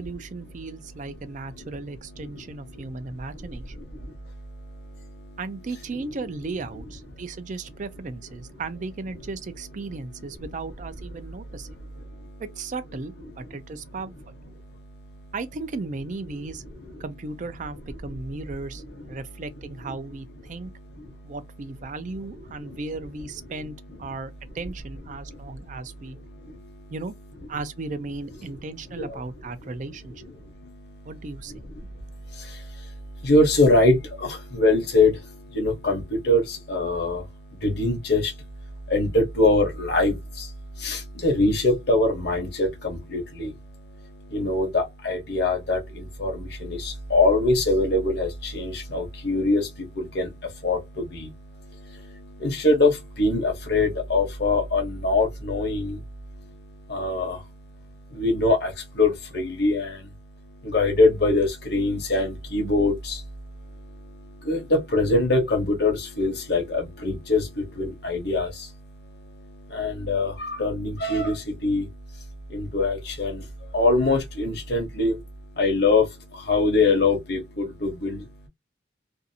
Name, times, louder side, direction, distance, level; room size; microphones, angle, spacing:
voice 1, 0.0-3.8 5.4-11.7 12.4-14.4 15.3-16.6 17.0-18.8 19.1-20.7 21.2-26.2 26.9-27.1 27.5-30.1 31.0-31.5, right 3 dB, 45° right, 0.4 m, -36 dB
voice 2, 1.2-5.4 5.9-6.1 7.1-7.2 8.4-8.5 9.9-10.5 11.2-12.4 13.3-14.0 14.5-15.3 16.3-16.5 16.8-17.0 18.1-18.3 18.8-19.4 20.6-21.4 22.4-22.8 24.2-24.4 25.1-26.9 28.9-29.2 29.7-78.5, left 2 dB, 60° left, 0.9 m, -25 dB
2.6 x 2.4 x 2.6 m
head